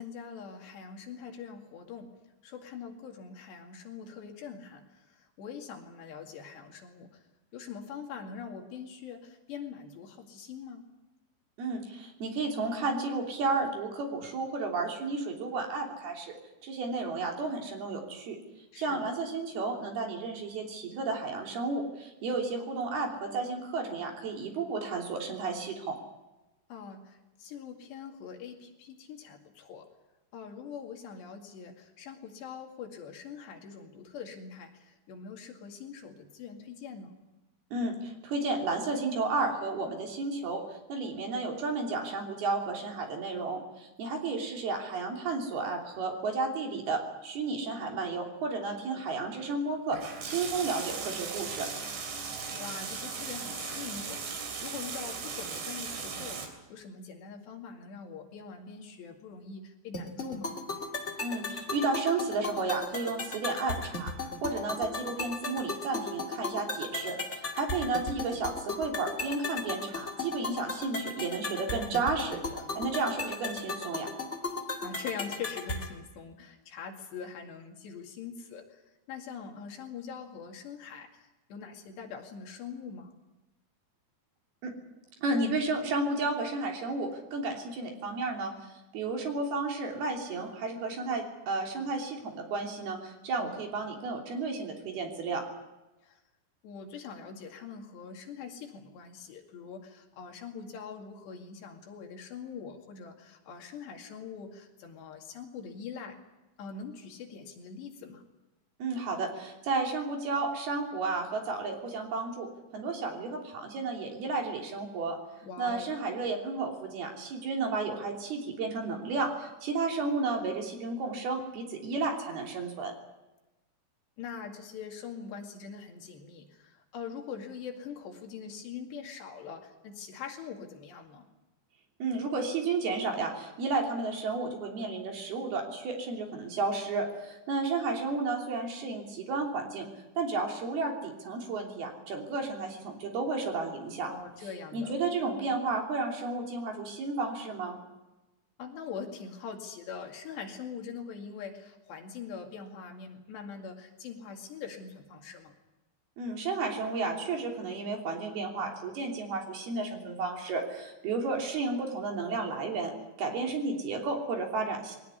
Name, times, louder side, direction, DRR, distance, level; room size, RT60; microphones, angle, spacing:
voice 1, 0.0-2.1 2.4-7.2 7.5-10.9 18.7-19.1 26.7-29.9 30.3-37.2 48.6-49.0 52.5-56.4 56.7-60.6 71.7-71.9 72.5-72.8 74.8-78.8 79.1-83.1 93.4-93.6 96.0-96.2 96.6-106.2 106.6-108.2 115.4-115.9 124.2-131.3 144.1-144.9 148.6-155.6, left 6 dB, 75° left, 2 dB, 4.4 m, -43 dB
voice 2, 11.6-16.4 16.6-18.4 18.8-26.0 37.7-40.6 40.9-51.7 61.2-64.1 64.4-72.4 72.7-74.1 84.6-84.7 85.2-88.5 88.9-95.4 108.8-115.2 115.6-122.9 132.0-139.9 140.2-144.1 144.7-147.8 156.2-162.9 163.2-165.0, right 3 dB, 60° right, 1 dB, 4.9 m, -32 dB
sound 1, 49.9-56.5, right 5 dB, 85° right, 5.6 m, -37 dB
sound 2, 59.9-75.9, left 3 dB, 30° left, 1.2 m, -36 dB
22.5 x 17.5 x 9.9 m, 1.0 s
omnidirectional pair, 5.0 m